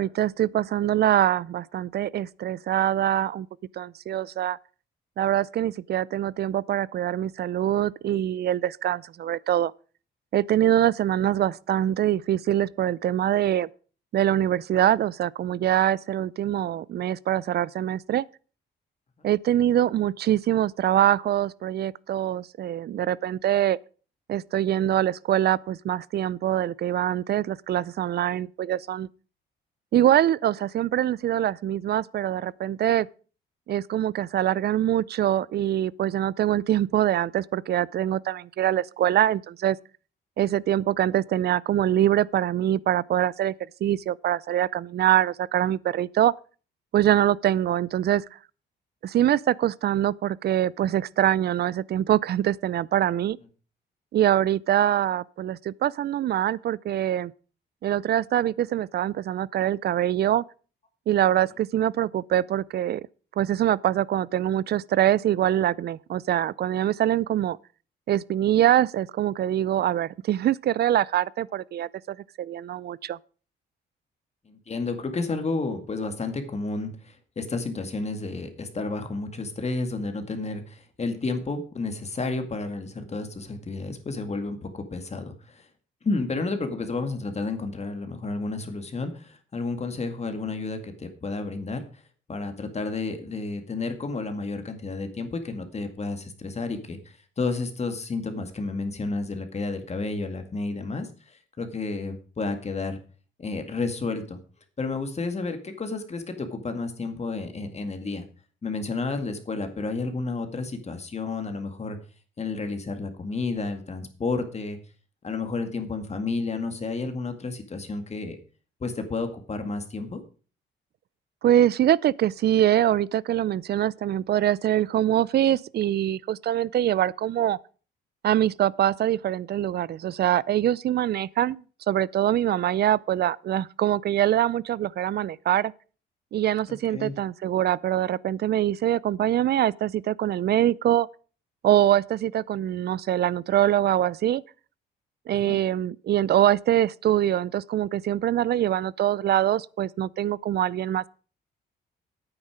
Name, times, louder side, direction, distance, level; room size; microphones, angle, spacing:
voice 1, 0.0-3.5 3.8-4.6 5.2-9.7 10.3-13.7 14.1-18.3 19.2-23.8 24.3-29.1 29.9-33.1 33.7-39.8 40.4-43.5 43.8-46.3 46.9-48.2 49.0-53.4 54.1-57.3 57.8-60.4 61.1-63.0 63.4-67.6 68.1-73.2 121.4-127.6 128.2-135.7 136.3-141.1 141.6-144.4 145.3-151.1, right 12 dB, 55° right, 0.4 m, -24 dB
voice 2, 74.5-85.6 86.0-91.8 92.3-97.0 97.4-101.1 101.6-103.0 103.4-104.4 104.8-108.3 108.6-112.0 112.4-114.8 115.2-118.4 118.8-120.2 136.9-137.1 145.3-145.6, left 3 dB, 35° left, 2.0 m, -31 dB
9.6 x 8.9 x 5.0 m
cardioid pair, 90°, 20 cm